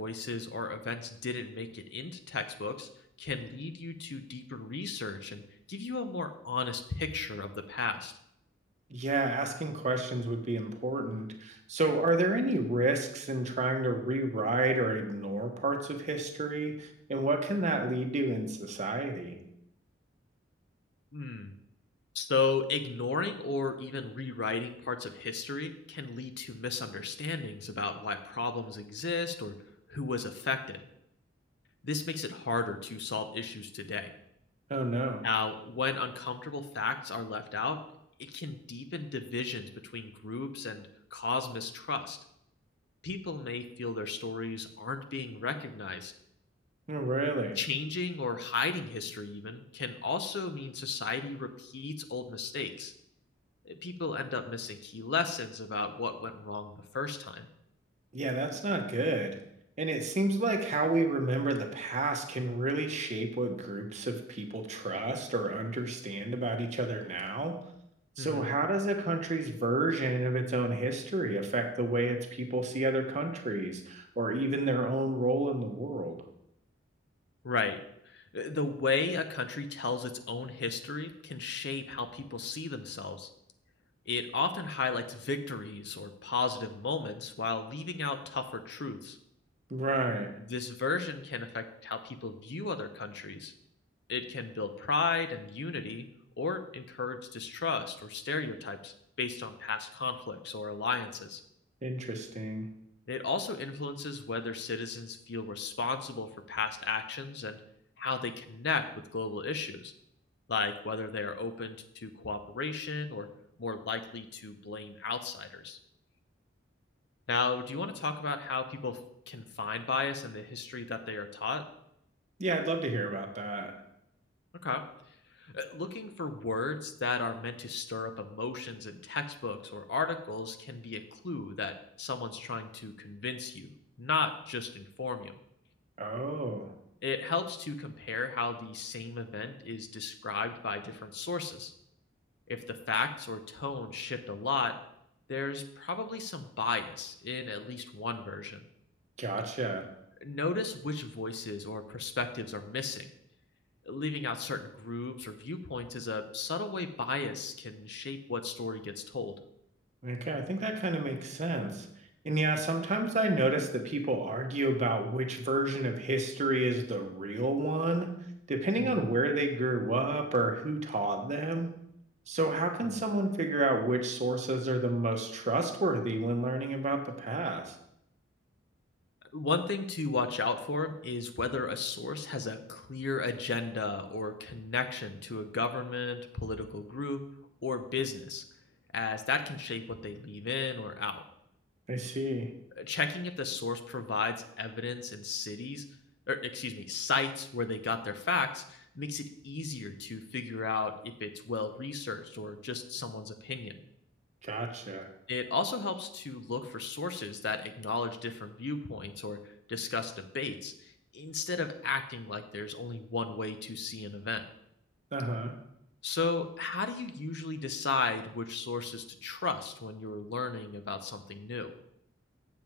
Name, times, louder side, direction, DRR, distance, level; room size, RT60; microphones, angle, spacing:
voice 1, 0.0-2.9 3.2-5.4 5.7-8.1 21.1-21.5 22.1-29.5 29.9-30.8 31.8-34.1 35.2-37.8 38.2-42.2 43.0-46.1 47.6-52.9 53.6-57.5 68.2-68.5 77.4-77.8 78.1-83.3 84.1-89.2 90.5-93.5 94.1-96.1 96.4-101.4 103.1-107.6 108.0-109.9 110.5-113.3 113.6-115.8 117.3-119.0 119.3-121.6 124.6-124.8 125.4-135.3 137.0-141.7 142.5-144.8 145.3-148.6 150.2-153.0 153.9-159.3 168.8-169.1 172.8-173.0 179.3-187.2 187.6-188.4 188.9-191.2 192.8-195.8 196.3-203.8 205.3-209.4 209.7-214.4 216.0-221.7, left 4 dB, 65° left, 9 dB, 0.7 m, -34 dB
voice 2, 8.9-19.4 34.7-35.2 46.9-47.6 58.1-59.4 59.8-67.6 68.2-76.2 89.7-90.3 101.8-102.7 122.4-123.7 136.0-136.7 149.2-149.9 160.0-161.9 162.2-168.1 168.5-171.7 172.3-177.7 191.9-192.5 204.4-205.1 215.1-215.6, right 2 dB, 40° right, 4 dB, 1.1 m, -30 dB
7.2 x 7.1 x 4.6 m, 0.73 s
head